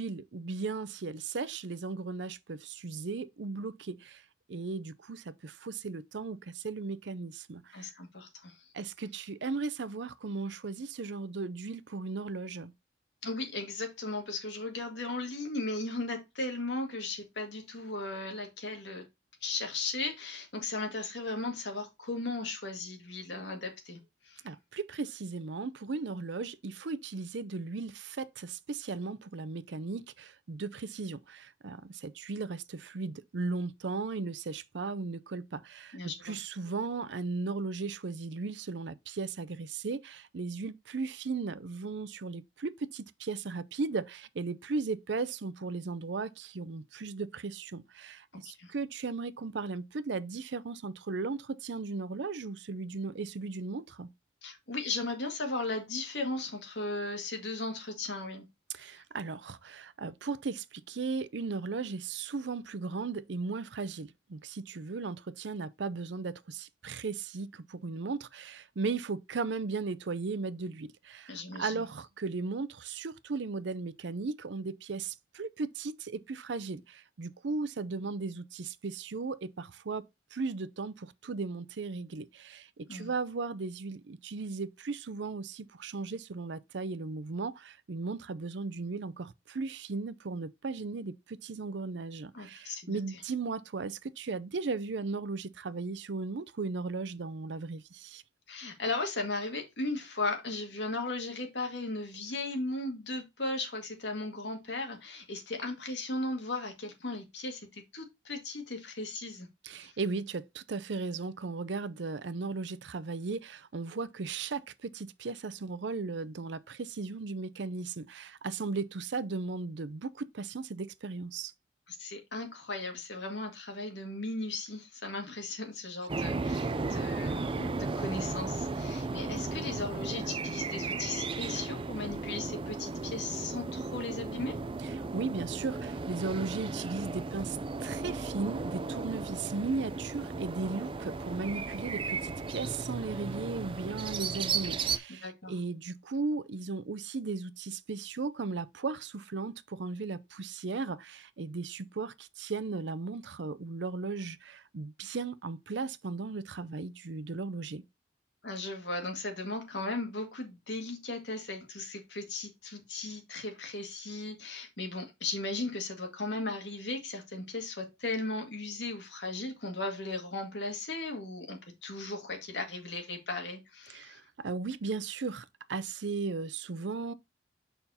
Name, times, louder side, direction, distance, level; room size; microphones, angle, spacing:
voice 1, 0.0-4.2 4.5-7.9 8.7-12.7 24.4-36.0 36.2-54.1 58.7-80.0 80.3-98.2 109.6-121.5 135.0-157.8 173.9-177.1, right 4 dB, 80° right, 0.6 m, -36 dB
voice 2, 7.7-8.7 13.2-19.1 19.4-24.4 35.9-36.4 48.6-48.7 54.4-58.5 58.8-58.9 71.3-71.8 82.9-83.1 92.3-93.0 98.5-109.5 109.8-110.0 121.9-134.6 145.2-145.5 158.4-174.2, left 2 dB, 75° left, 2.0 m, -36 dB
sound 1, 126.1-145.0, right 4 dB, 30° right, 0.4 m, -35 dB
6.7 x 5.6 x 2.8 m
head